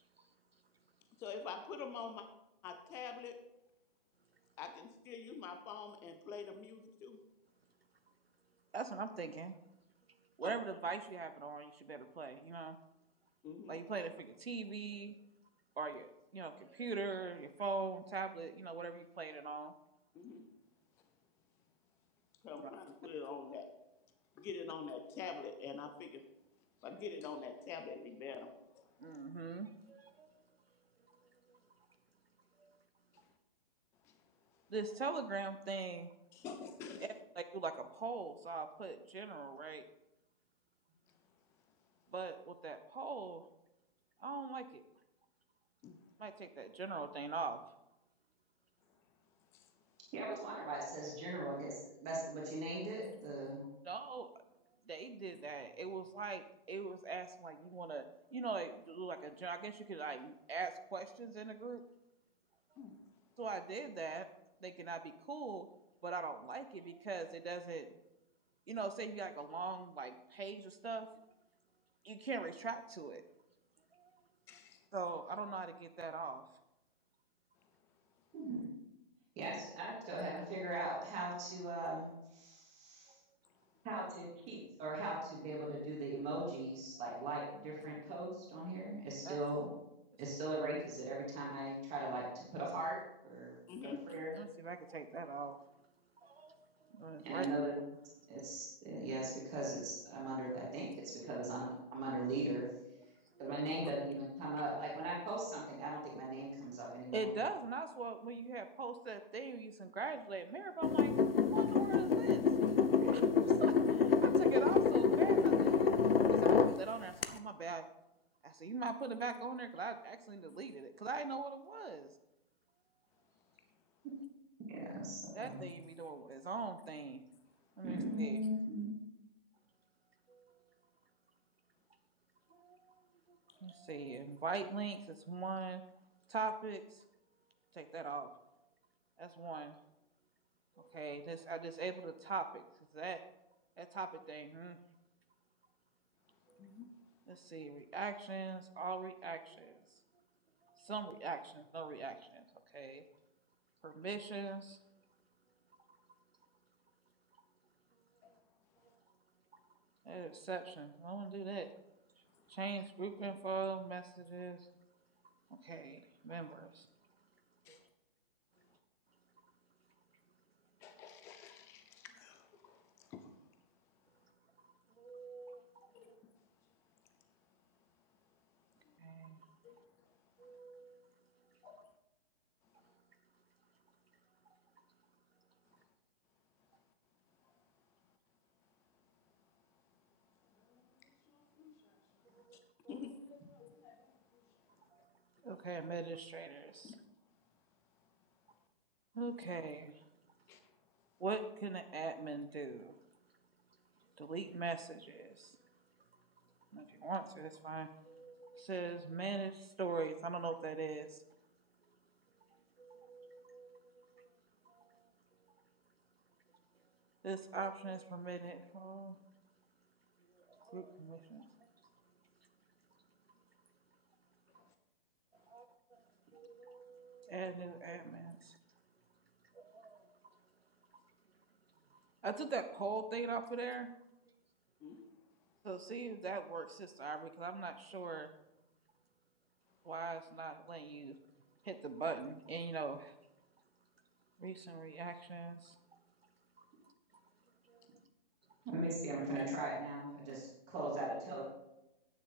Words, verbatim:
So if I put them on my, my tablet, I can still use my phone and play the music too. That's what I'm thinking. Whatever device you have it on, you should be able to play, you know? Mm-hmm. Like you play it for your T V or your, you know, computer, your phone, tablet, you know, whatever you play it on. Mm-hmm. So I'm trying to put it on that, get it on that tablet, and I figure if I get it on that tablet, it'd be better. Mm-hmm. This Telegram thing, it, like do like a poll, so I'll put general, right? But with that poll, I don't like it. Might take that general thing off. Yeah, I was wondering why it says general. I guess that's what you named it? The... No, they did that. It was like, it was asking like, you want to, you know, like do like a, I guess you could like ask questions in a group. So I did that, thinking I'd be cool, but I don't like it because it doesn't, you know, say you got like a long like page of stuff, you can't retract to it. So I don't know how to get that off. Yes, I still have to figure out how to um, how to keep or how to be able to do the emojis like like different codes on here. It's still it still erases it every time I try to like to put a heart or mm-hmm. Let's see if I can take that off. And I know that it's yes because it's I'm under I think it's because I'm I'm under leader. My name doesn't even come up. Like when I post something, I don't think my name comes up anymore. It does, and that's what when you have post that thing, you congratulate Mary. I'm like, what the world is this? I took it off so fast. I put that on there. I said, oh my bad. I said, you might put it back on there because I actually deleted it because I didn't know what it was. Yes. That thing be doing its own thing. Let me see. Let's see, invite links is one. Topics, take that off. That's one. Okay, this I disabled the topics. Is that that topic thing? Hmm. Let's see, reactions, all reactions. Some reactions, no reactions. Okay. Permissions. Exception. I want to do that. Change group info, messages. Okay, members. Okay. Okay, administrators. Okay. What can an admin do? Delete messages. If you want to, that's fine. It says manage stories. I don't know what that is. This option is permitted for group permissions. Add new admins. I took that poll thing off of there. So see if that works, Sister Ivory, because I'm not sure why it's not letting you hit the button. And you know, recent reactions. Let me see, I'm gonna try it now. I just close out a tele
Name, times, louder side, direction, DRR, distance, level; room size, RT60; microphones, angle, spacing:
voice 1, 1.2-2.3 2.6-3.4 4.6-7.2 10.4-10.6 13.4-13.8 20.1-20.4 22.4-23.7 24.4-26.2 26.8-29.2 34.0-34.2 36.3-37.1 45.8-46.0 49.5-49.7 53.0-53.2 62.8-63.0 74.5-74.8 93.7-94.2 120.5-120.6 126.0-126.1 146.6-146.9 158.2-158.3 167.7-167.8 170.8-173.3 175.9-176.3 178.9-179.0 179.6-179.8 181.6-181.8 190.5-192.0 192.3-192.4 192.9-194.2 196.8-197.0 200.5-200.6 224.6-224.7 234.8-235.1, left 5 dB, 10° left, 8 dB, 0.5 m, -48 dB
voice 2, 8.7-9.5 10.4-12.8 13.7-15.1 15.8-19.7 22.5-22.7 29.0-30.3 32.6-32.7 34.7-36.1 37.0-37.1 37.4-39.8 42.1-43.4 44.2-44.8 46.2-47.6 53.8-54.3 54.9-58.0 58.3-61.8 63.4-64.3 64.6-65.7 66.0-67.9 68.7-71.1 72.0-73.2 73.9-74.1 74.9-76.4 89.2-89.4 94.4-95.6 96.2-96.5 96.8-97.5 100.8-100.9 107.1-111.1 111.5-112.5 113.1-113.2 113.6-113.7 114.2-115.9 116.3-117.9 118.4-122.1 125.3-127.2 127.8-128.4 130.3-130.4 132.5-132.8 133.3-135.8 136.3-137.0 137.7-138.3 139.2-139.8 140.8-143.2 143.8-144.8 147.3-149.8 150.6-152.4 152.7-153.0 153.8-154.8 160.0-161.7 162.5-164.7 165.6-166.9 167.7-167.8 175.0-175.6 179.0-179.4 180.4-181.0 181.6-181.7 192.5-193.0 194.9-195.0 195.4-197.0 199.1-200.0 201.2-203.0 204.2-205.6 206.7-211.2 212.8-214.3 214.7-215.0 217.2-219.2 220.5-221.5 225.5-225.7 225.9-226.0 226.3-228.6 229.5-230.1 232.2-233.9 235.6-238.3 239.8-241.2 241.6-243.1 244.4-245.8 247.7-247.8, right 4 dB, 85° right, 9 dB, 0.9 m, -42 dB
voice 3, 50.1-53.6 78.3-78.6 79.4-83.2 83.8-89.7 90.2-93.6 94.1-94.3 97.2-97.8 98.3-102.7 103.4-107.3 124.0-124.1 124.7-125.6 127.8-128.9 248.6-251.4, right 2 dB, 20° right, -4 dB, 3.2 m, -40 dB
sound 1, 110.8-116.8 117.2-117.3, left 5 dB, 70° left, 0.9 m, -29 dB
10.5 x 9.4 x 4.2 m, 0.88 s
figure-of-eight pair, 130°, 29 cm